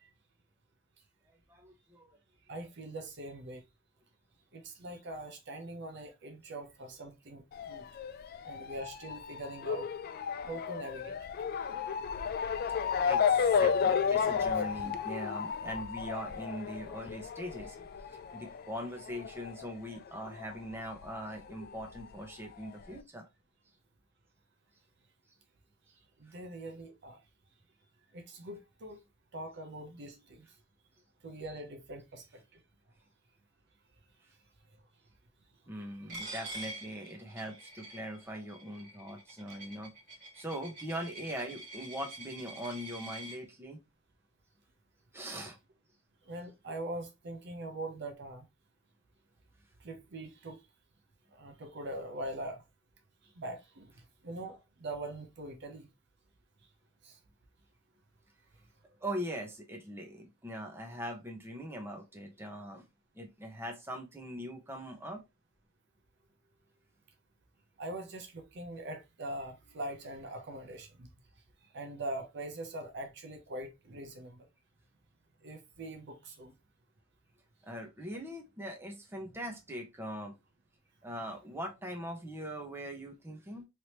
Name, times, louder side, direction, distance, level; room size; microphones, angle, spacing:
voice 1, 1.5-2.1 13.0-17.9 18.3-23.3 35.7-39.9 40.4-43.8 45.1-45.6 59.0-62.8 63.1-65.2 77.6-80.3 81.0-83.6, equal, 15° right, 0.9 m, -41 dB
voice 2, 2.5-3.6 4.5-7.9 8.4-9.9 10.5-11.2 26.2-27.2 28.1-29.0 29.3-30.5 31.2-32.6 35.9-36.2 46.2-48.5 49.8-50.6 51.3-52.6 53.3-55.9 57.0-57.2 67.8-71.1 71.6-74.5 75.4-76.5, right 1 dB, 60° right, 0.7 m, -42 dB
Motor vehicle (road) / Siren, 7.5-20.5 20.8-22.0 22.6-22.7 23.0-23.1, left 7 dB, 50° left, 0.3 m, -32 dB
Coin (dropping), 36.1-43.4, right 2 dB, 45° right, 1.9 m, -46 dB
3.3 x 2.9 x 2.9 m
head